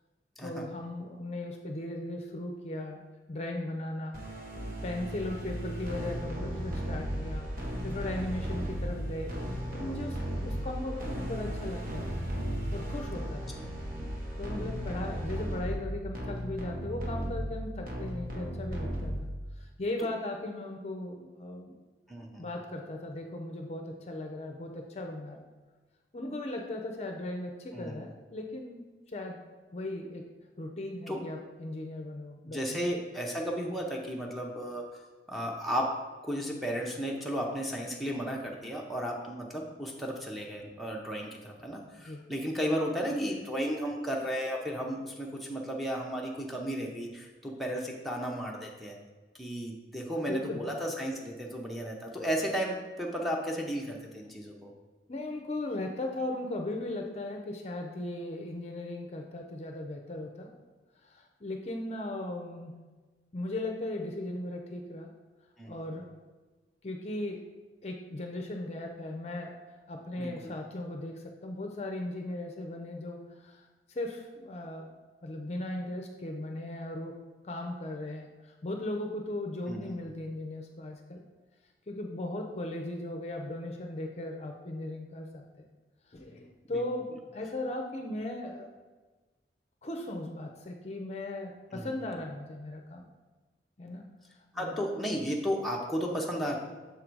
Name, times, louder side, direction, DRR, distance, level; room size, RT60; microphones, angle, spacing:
voice 1, 0.4-3.0 3.3-4.2 4.8-10.2 10.4-12.2 12.7-13.6 14.4-19.3 19.6-21.7 22.4-25.4 26.1-28.8 29.1-29.4 29.7-30.2 30.6-32.9 42.0-42.2 50.3-50.8 55.1-60.5 61.0-62.7 63.3-65.1 65.7-66.1 66.8-67.4 67.8-69.5 69.9-74.9 75.2-77.2 77.4-81.2 81.9-85.4 86.1-87.1 87.3-88.7 89.8-93.1 93.8-94.0 94.5-94.8, left 1 dB, 40° left, 3 dB, 0.5 m, -37 dB
sound 1, 4.1-19.6, equal, 50° right, 1.1 m, -35 dB
voice 2, 22.1-22.4 27.7-28.0 31.1-31.2 32.4-34.8 35.3-35.9 36.2-48.9 49.4-54.7 65.6-65.8 70.2-70.5 79.7-79.9 86.7-86.8 91.7-91.9 94.5-96.6, equal, ahead, -2 dB, 0.7 m, -34 dB
6.8 x 3.8 x 4.6 m, 1.3 s
head